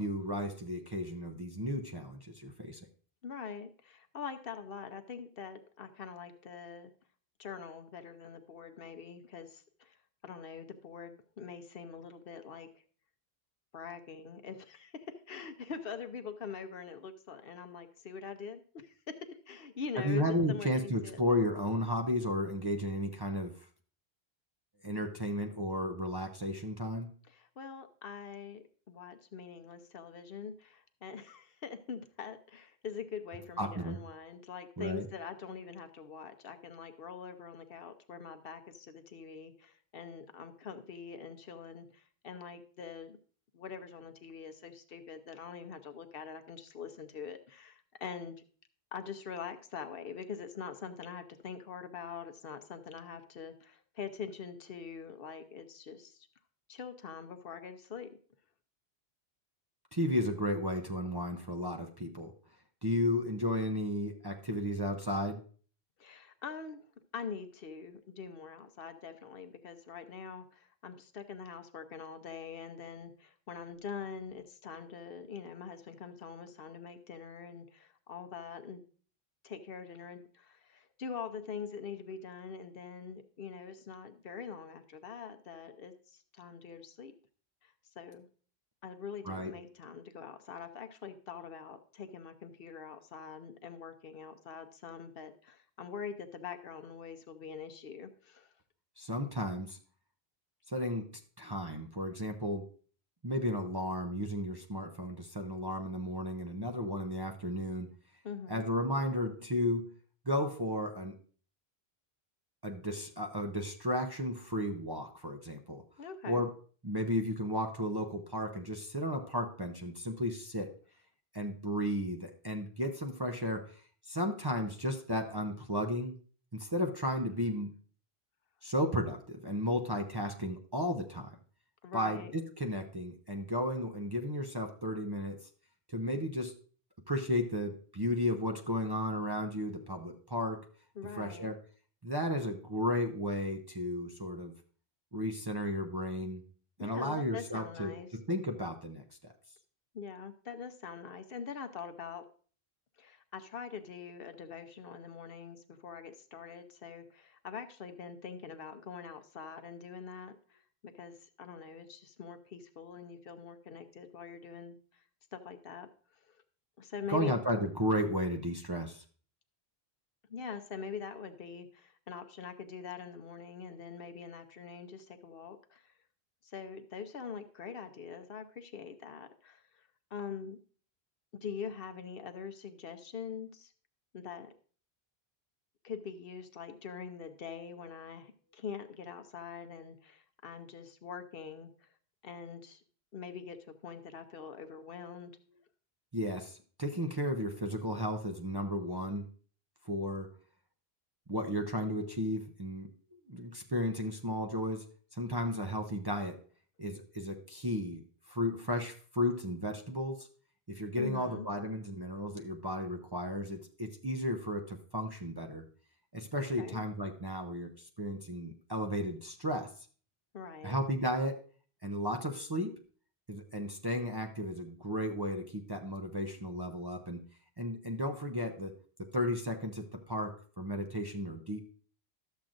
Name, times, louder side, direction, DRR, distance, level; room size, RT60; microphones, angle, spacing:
voice 1, 0.0-2.8 20.0-23.6 24.8-27.1 33.6-34.0 34.8-35.1 59.9-62.3 62.8-65.4 89.2-89.5 99.0-99.8 100.7-102.7 103.2-107.9 108.5-109.9 110.3-111.2 112.6-115.8 116.3-116.5 116.8-120.7 121.3-123.7 124.1-126.2 126.5-127.7 128.6-131.3 131.9-135.5 135.9-136.6 137.1-140.7 141.2-141.6 142.0-144.6 145.1-146.4 146.8-149.3 167.1-169.0 196.1-199.3 199.8-200.3 201.3-202.9 203.3-206.4 206.8-208.0 208.3-210.3 210.7-215.6 216.1-219.7 220.6-221.4 221.8-222.8 223.3-227.2 227.6-231.6, equal, 30° right, 2 dB, 0.5 m, -34 dB
voice 2, 3.2-6.9 7.4-10.0 10.2-12.8 13.7-21.2 27.3-43.2 43.5-48.4 48.9-56.3 56.7-58.1 66.0-66.9 67.1-78.8 79.4-87.1 87.6-88.3 88.8-98.5 108.2-108.6 116.0-116.4 131.8-132.3 141.0-141.5 146.8-148.1 149.9-152.2 153.0-165.0 165.3-166.4 166.8-167.3 170.3-175.9 176.4-180.6 181.3-183.7 184.1-184.5 185.8-191.9 192.2-192.8 193.1-195.3 211.0-211.5 216.4-216.8 220.3-220.8, left 6 dB, 65° left, 7 dB, 0.9 m, -44 dB
12.0 x 7.3 x 2.5 m, 0.41 s
omnidirectional pair, 1.1 m